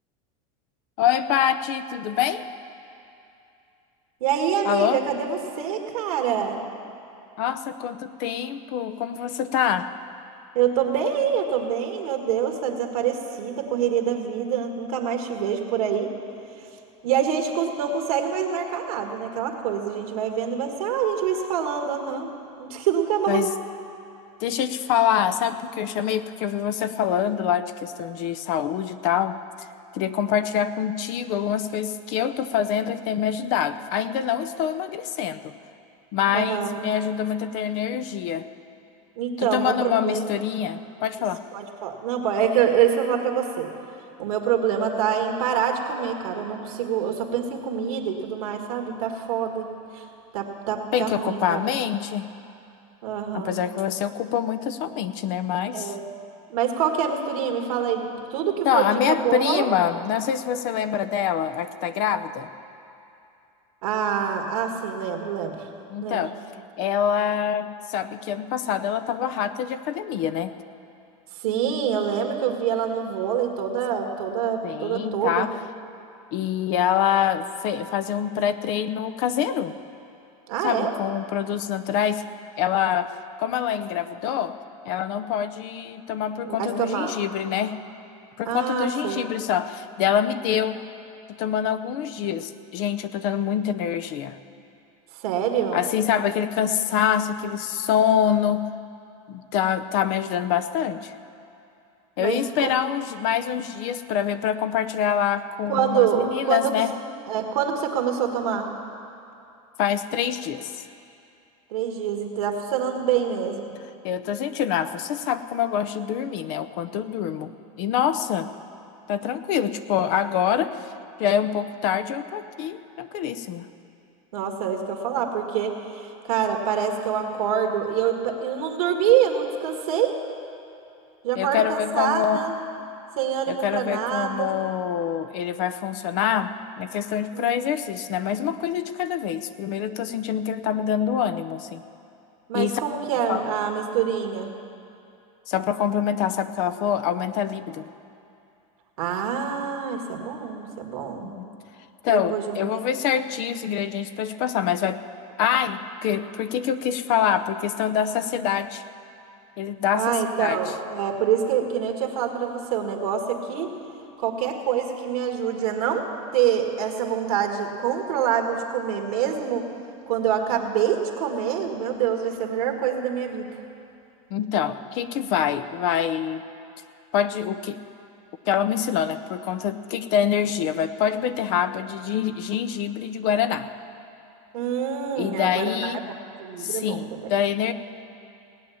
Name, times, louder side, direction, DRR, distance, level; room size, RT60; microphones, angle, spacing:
voice 1, 1.0-2.4 4.6-5.0 7.4-9.9 23.3-23.5 24.4-29.4 29.9-35.5 36.1-38.5 39.4-41.4 50.9-52.3 53.3-55.9 58.6-62.5 65.9-66.3 66.8-70.5 74.6-75.6 76.3-79.8 80.6-82.2 82.6-83.1 83.4-84.6 84.8-87.8 88.4-90.8 91.3-94.4 95.7-98.7 99.3-101.1 102.2-106.9 109.8-110.8 114.0-118.5 119.1-120.9 121.2-123.7 131.4-132.5 133.5-141.8 142.5-142.8 143.3-143.4 145.5-147.9 151.2-151.6 152.0-155.0 155.4-158.8 159.6-160.6 174.3-176.5 177.1-177.8 178.5-183.7 185.2-186.0 186.6-187.7, left 9 dB, 65° left, 12 dB, 0.8 m, -25 dB
voice 2, 4.2-6.6 10.5-16.1 17.0-22.3 22.6-23.5 36.3-36.7 39.2-40.3 41.5-43.7 44.2-49.7 49.9-50.0 50.3-51.6 53.0-53.6 55.7-56.0 56.5-59.6 63.8-65.7 66.0-66.2 71.4-75.5 80.5-80.9 86.4-87.1 88.5-89.2 95.2-95.8 102.2-102.4 102.7-102.8 105.7-106.7 107.3-108.7 111.7-113.6 124.3-130.2 131.2-132.5 133.2-134.6 137.3-137.6 142.5-144.5 149.0-151.3 152.1-152.8 159.9-163.7 164.2-166.0 166.3-169.7 170.1-173.5 184.5-186.1 186.4-187.3, right 8 dB, 90° right, 3 dB, 1.8 m, -25 dB
18.0 x 9.0 x 7.1 m, 2.6 s
supercardioid pair, 120°, 18 cm